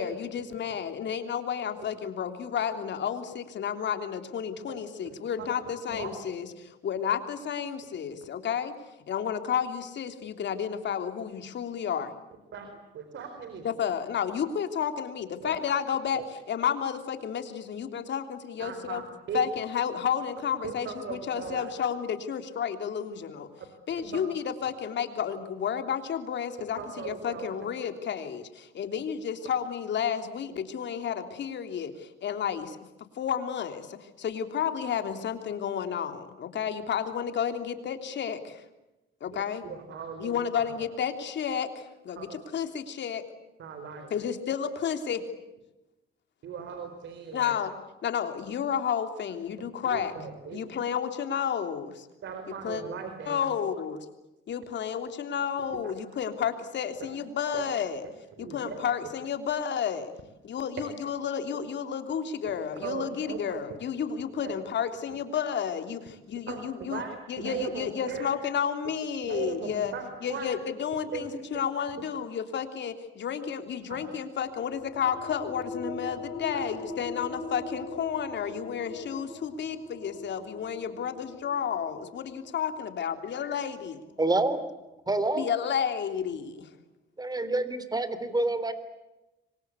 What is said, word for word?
You just mad, and there ain't no way I'm fucking broke. You riding in the oh six and I'm riding in the twenty twenty-six. We're not the same, sis. We're not the same, sis, okay? And I'm gonna call you sis for you can identify with who you truly are. The fuck? No, you quit talking to me. The fact that I go back and my motherfucking messages and you've been talking to yourself, fucking holding conversations with yourself shows me that you're straight delusional. Bitch, you need to fucking make go worry about your breasts because I can see your fucking rib cage. And then you just told me last week that you ain't had a period in like four months. So you're probably having something going on, okay? You probably want to go ahead and get that check. Okay? You want to go ahead and get that check. Go get your pussy check. Because you're still a pussy. You a whole thing. No, no, no. You're a whole thing. You do crack. You playing with your nose. You playing with your nose. You playing with your nose. You putting Percocets in your butt. You putting perks in your butt. You you you a little you you a little Gucci girl. You a little giddy girl. You you you putting perks in your butt. You you you you you you you you you're smoking on me. Yeah, you you you're doing things that you don't want to do. You're fucking drinking. You drinking fucking what is it called? Cut waters in the middle of the day. You stand on the fucking corner. You wearing shoes too big for yourself. You wearing your brother's drawers. What are you talking about? Be a lady. Hello, hello. Be a lady. Damn, you packing people up like.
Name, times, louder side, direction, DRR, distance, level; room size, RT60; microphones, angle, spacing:
voice 1, 0.0-8.7 9.1-12.1 13.6-19.0 19.3-23.5 23.9-32.8 33.2-38.6 39.2-39.6 40.2-43.3 44.1-45.3 47.3-47.7 48.0-50.1 50.5-52.1 52.6-52.8 53.3-54.1 54.5-58.0 58.4-60.1 60.4-69.9 70.2-83.9 85.4-86.7, left 8 dB, 65° left, 7 dB, 3.4 m, -31 dB
voice 2, 5.0-5.5 5.9-6.1 12.5-13.7 15.4-15.5 16.1-16.3 18.6-19.0 19.3-19.5 20.6-21.7 23.6-24.2 26.8-27.5 39.3-40.9 42.2-42.4 43.6-44.1 46.4-47.5 49.6-50.6 52.2-53.6 55.8-55.9 57.5-57.6 58.4-58.8 62.8-63.6 66.5-68.3 69.2-70.5 71.1-71.3 73.9-74.1 76.5-76.6, right 6 dB, 70° right, 7 dB, 4.4 m, -38 dB
sound 1, 74.4-85.7, left 2 dB, 90° left, 6.5 m, -42 dB
voice 3, 84.2-84.6 85.1-85.5 87.2-88.7, right 2 dB, 20° right, 13 dB, 3.5 m, -27 dB
27.5 x 24.0 x 8.3 m, 1.0 s
cardioid pair, 90°, 20 cm